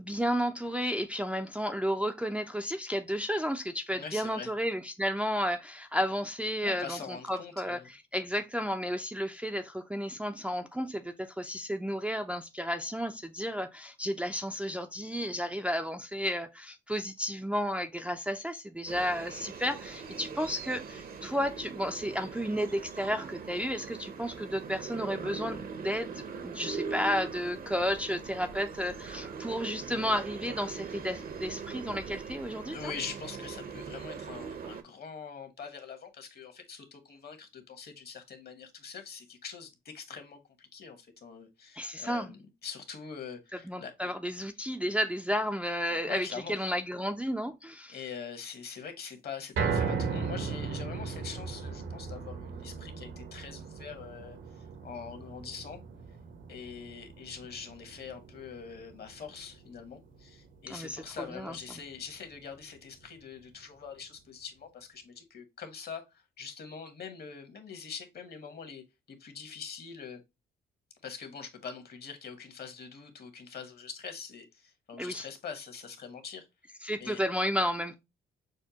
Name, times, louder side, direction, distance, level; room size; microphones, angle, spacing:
voice 1, 0.0-32.9 41.7-42.3 43.7-48.0 60.7-61.5 75.0-75.2 76.8-78.0, equal, 5° right, 0.5 m, -32 dB
voice 2, 3.9-4.5 6.6-7.9 19.5-19.6 32.7-44.1 46.0-46.7 47.9-55.8 56.5-70.2 71.0-76.5 77.0-77.2, left 6 dB, 50° left, 1.3 m, -44 dB
Calm Street, 18.9-34.8, right 5 dB, 45° right, 0.8 m, -41 dB
sound 1, 49.6-61.8 62.2-62.3 62.8-62.9, right 5 dB, 75° right, 1.1 m, -37 dB
6.4 x 2.2 x 2.8 m
cardioid pair, 90°, 20 cm